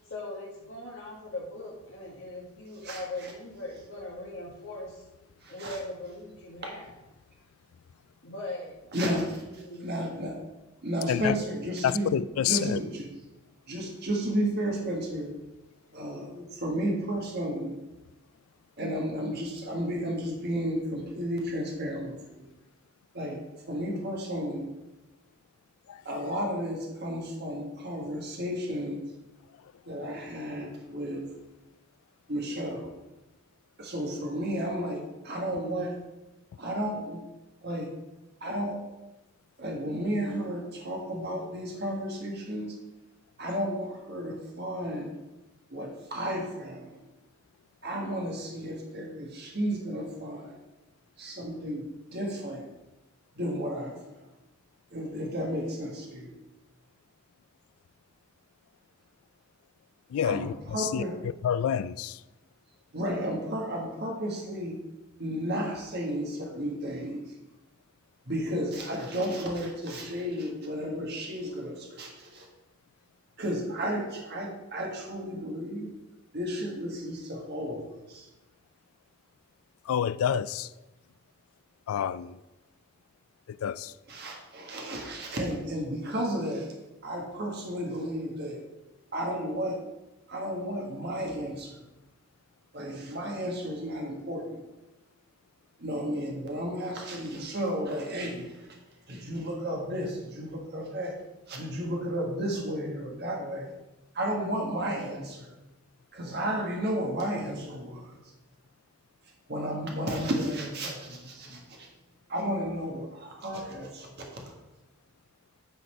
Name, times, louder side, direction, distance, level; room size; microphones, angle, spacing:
voice 1, 0.1-5.1 5.5-6.9 8.2-8.8 9.2-9.9 11.2-11.5, left 2 dB, 70° left, 1.4 m, -40 dB
voice 2, 2.8-3.3 5.4-5.8 8.9-10.4 10.8-12.1 12.4-13.1 13.7-15.3 15.9-17.8 18.8-22.5 23.1-23.4 23.7-24.7 26.0-29.0 29.9-31.2 32.3-32.9 33.8-36.0 36.6-37.2 37.6-37.9 38.4-38.8 39.6-42.7 43.4-45.1 45.7-47.0 47.8-50.6 51.2-51.8 52.1-52.6 53.3-54.1 54.9-56.3 60.2-61.1 62.9-64.8 65.2-67.2 68.2-72.5 73.4-75.9 76.3-77.8 78.1-78.3 84.1-86.7 87.0-88.6 89.1-89.8 90.3-91.9 92.7-94.6 95.8-98.7 99.1-101.1 101.5-103.7 104.1-105.5 106.1-108.2 109.5-111.9 112.3-114.6, equal, 50° right, 1.4 m, -33 dB
voice 3, 11.8-12.8 25.9-26.0 60.1-61.0 61.4-62.2 79.9-80.7 81.9-82.4 83.6-83.9, left 9 dB, 85° left, 0.3 m, -28 dB
9.2 x 4.0 x 5.4 m
head